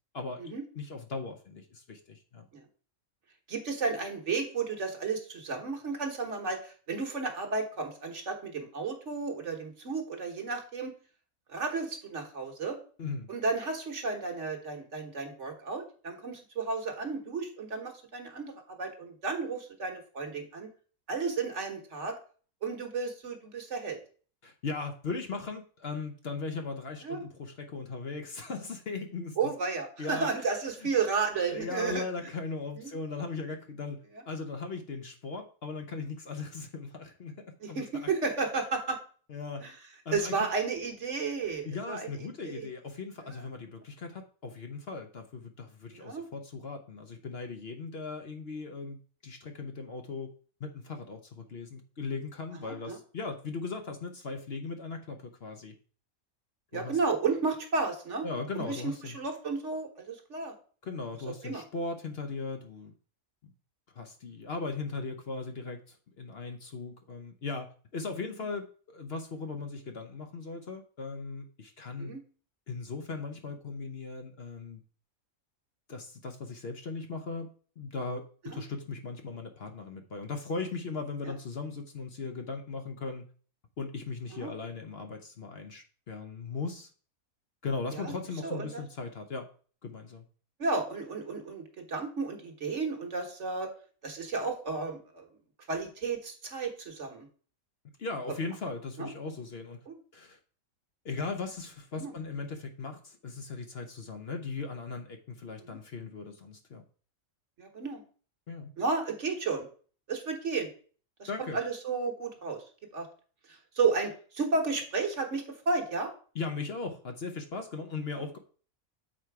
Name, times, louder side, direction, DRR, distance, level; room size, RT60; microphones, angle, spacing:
voice 1, 0.1-2.5 13.0-13.3 24.4-29.4 30.0-30.3 30.8-30.9 31.5-34.0 34.3-38.1 39.3-39.6 40.0-40.5 41.6-49.0 49.2-50.3 50.6-55.7 56.7-57.0 58.2-59.2 60.8-62.9 63.9-72.1 72.7-74.8 75.9-83.2 83.8-86.9 87.6-89.5 89.8-90.3 98.0-99.8 100.1-100.4 101.0-106.8 108.5-108.7 111.3-111.6 116.3-118.4, left 4 dB, 50° left, 5 dB, 1.0 m, -38 dB
voice 2, 3.5-10.9 11.5-12.8 13.3-20.7 21.1-22.1 22.6-24.0 27.0-27.2 29.4-32.0 32.8-33.0 37.6-39.0 39.6-39.7 40.1-42.7 43.2-43.5 45.9-46.3 52.6-53.0 56.7-58.3 58.5-58.8 59.0-60.5 61.4-61.6 72.0-72.2 78.4-78.6 84.4-84.5 87.9-88.1 88.4-88.8 90.6-93.7 94.0-95.3 95.7-97.3 99.0-99.1 99.9-100.0 102.0-102.1 105.7-105.8 107.6-108.0 108.8-109.7 110.1-110.7 111.2-112.6 112.9-113.1 113.5-116.1 118.1-118.3, right 4 dB, 60° right, 3 dB, 1.6 m, -33 dB
7.5 x 4.4 x 4.7 m, 0.42 s
omnidirectional pair, 1.5 m